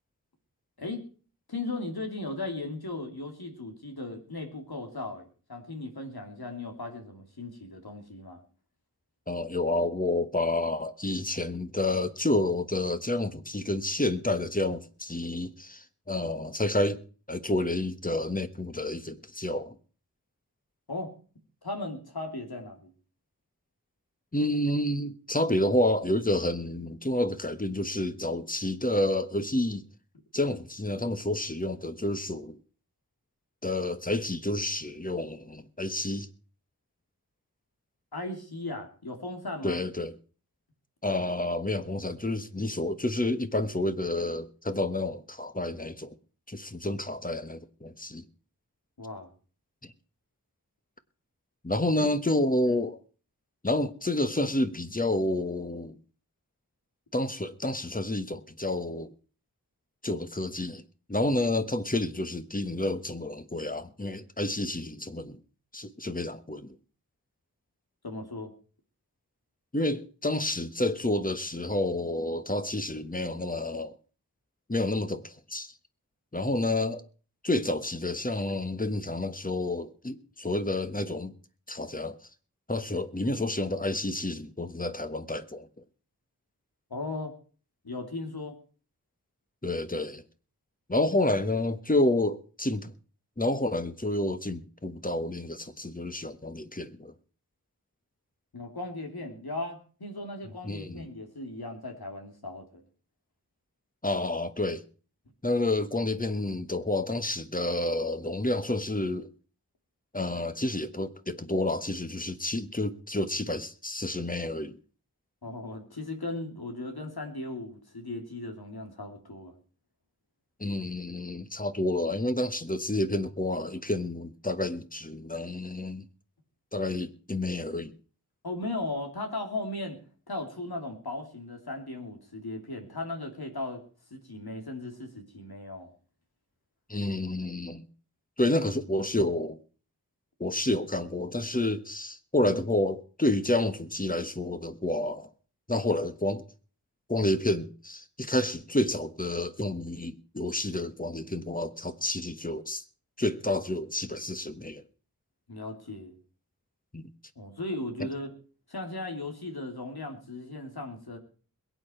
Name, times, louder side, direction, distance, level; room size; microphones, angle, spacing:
voice 1, 1.5-8.4 20.9-21.1 21.6-22.9 38.1-39.8 49.0-49.3 52.0-52.1 68.0-68.5 86.9-87.3 87.8-88.6 98.5-102.8 115.4-119.5 128.4-130.0 130.3-133.8 134.1-135.9 142.4-142.6 155.5-156.2 157.4-158.3 158.7-161.2, left 2 dB, 85° left, 3.0 m, -37 dB
voice 2, 9.3-17.0 17.3-19.7 24.3-29.8 30.3-32.6 33.6-36.3 39.6-40.1 41.0-46.1 46.5-48.2 49.8-49.9 51.6-53.0 53.6-56.0 57.1-59.1 60.0-60.8 61.1-65.4 65.7-66.8 69.7-73.9 74.7-75.7 76.3-77.0 77.4-81.3 81.7-82.2 82.7-85.7 89.6-90.2 90.9-92.9 93.4-97.1 100.6-101.1 104.0-104.8 105.4-109.3 110.1-114.8 120.6-126.0 126.7-127.9 136.9-137.9 138.4-139.6 140.4-145.3 145.7-146.4 147.1-152.8 153.2-154.8 156.9-157.1, left 1 dB, 25° left, 1.4 m, -29 dB
22.0 x 9.0 x 4.5 m
wide cardioid pair, 50°, 37 cm